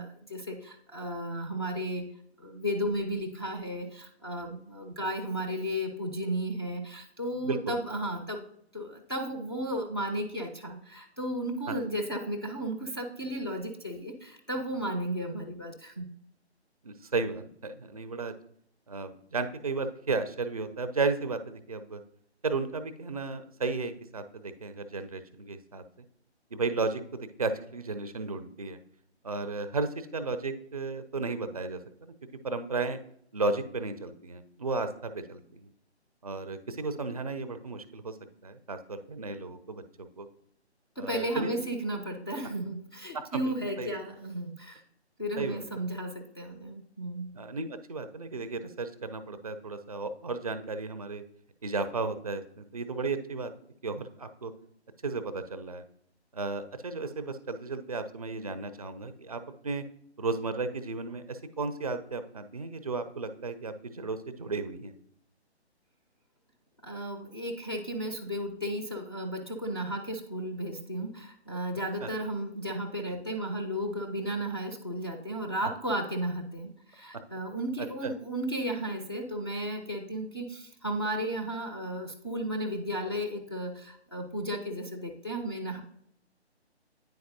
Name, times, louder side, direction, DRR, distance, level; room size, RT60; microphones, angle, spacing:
voice 1, 0.0-2.1 2.4-8.4 8.7-16.1 41.0-44.8 45.2-47.3 66.8-85.8, equal, 25° left, 2 dB, 0.5 m, -34 dB
voice 2, 7.4-7.8 11.7-11.8 16.8-18.3 18.9-22.0 22.4-25.8 26.5-28.8 29.2-31.8 32.4-33.0 33.3-35.7 36.2-38.2 38.4-40.3 41.0-41.6 43.3-44.0 45.4-45.6 47.3-51.2 51.6-53.5 53.8-54.5 55.0-55.8 56.3-59.8 60.2-64.9 72.0-72.1 73.1-73.2 75.6-75.7 78.0-78.1, right 3 dB, 35° right, 10 dB, 0.4 m, -34 dB
9.3 x 4.3 x 2.6 m, 0.71 s
figure-of-eight pair, 145°, 34 cm